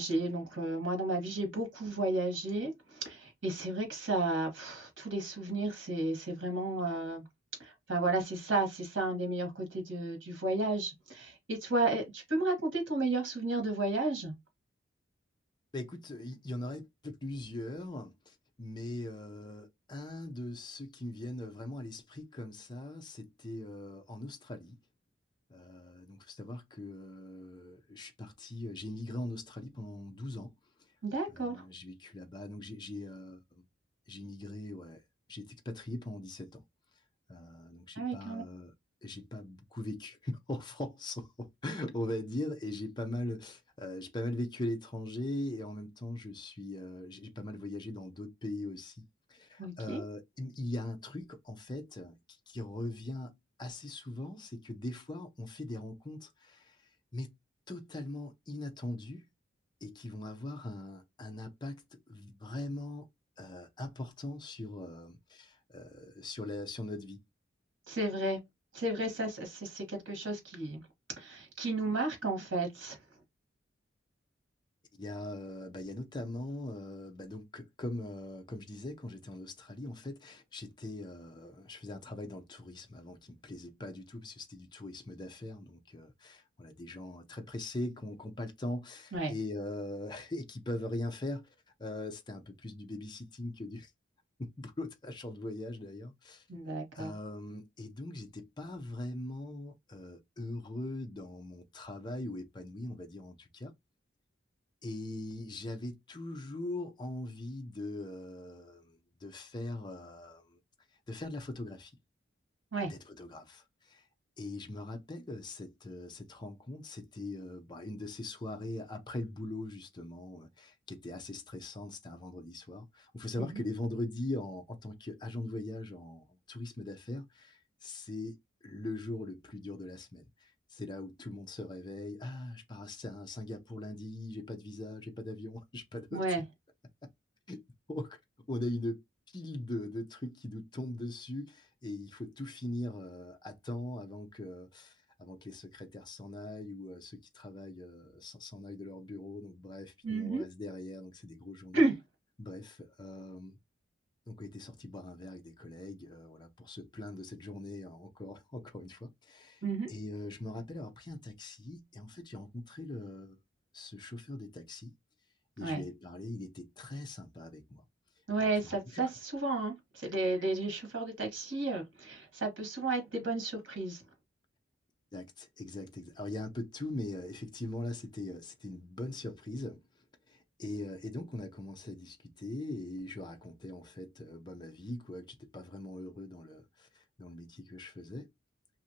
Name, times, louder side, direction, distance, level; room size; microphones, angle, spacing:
voice 1, 0.0-7.2 7.6-14.3 31.0-31.6 37.9-38.4 49.6-50.0 67.9-68.4 68.7-70.8 71.2-73.0 89.1-89.3 96.5-97.1 112.7-112.9 123.4-123.6 136.1-136.4 150.0-150.4 151.7-151.9 159.6-159.9 165.6-165.8 168.3-174.0, right 2 dB, 75° right, 1.2 m, -33 dB
voice 2, 15.7-24.8 25.5-30.5 30.8-30.9 31.3-33.7 34.1-35.0 35.3-36.6 37.3-38.7 39.0-49.0 49.3-52.2 52.5-53.3 53.6-56.8 57.1-57.3 57.7-59.3 59.8-63.1 63.4-67.2 68.2-68.4 75.0-91.5 91.8-93.9 94.4-96.4 96.9-103.7 104.8-110.6 111.1-111.9 112.8-114.0 114.4-136.3 137.5-137.6 137.9-138.2 138.5-139.0 139.3-151.8 152.4-153.6 154.3-163.4 163.7-164.9 165.6-167.8 168.4-169.2 175.1-179.8 180.3-188.3, left 1 dB, 25° left, 0.5 m, -41 dB
2.7 x 2.5 x 2.7 m
head